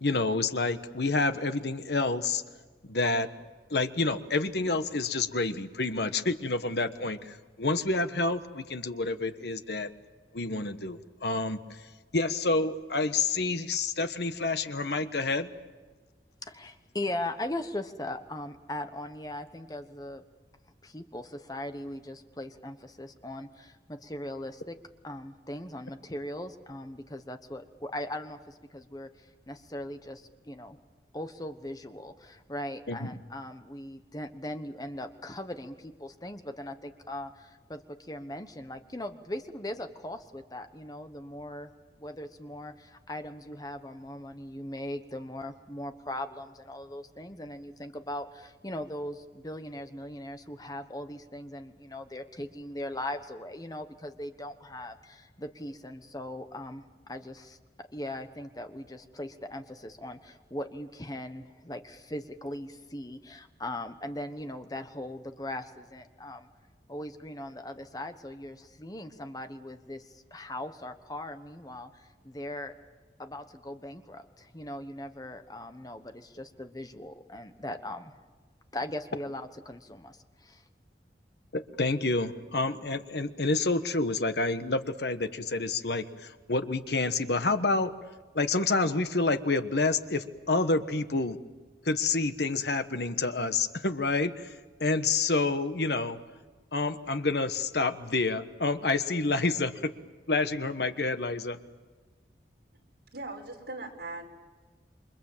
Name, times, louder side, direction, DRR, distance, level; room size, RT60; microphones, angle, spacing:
voice 1, 0.0-2.4 2.8-3.3 3.7-9.9 10.3-11.6 12.1-15.5 32.9-33.1 81.5-87.9 88.3-91.4 91.8-94.5 94.8-96.2 96.7-99.9 100.3-101.6, left 3 dB, 70° left, 9 dB, 1.3 m, -28 dB
voice 2, 16.4-20.2 20.8-24.8 25.0-30.8 31.1-41.7 42.0-66.5 66.9-72.7 73.2-78.1 78.7-80.6, left 1 dB, 20° left, 8 dB, 1.1 m, -39 dB
voice 3, 103.1-104.3, right 2 dB, 70° right, 1 dB, 5.5 m, -39 dB
28.5 x 24.5 x 7.4 m, 1.3 s
head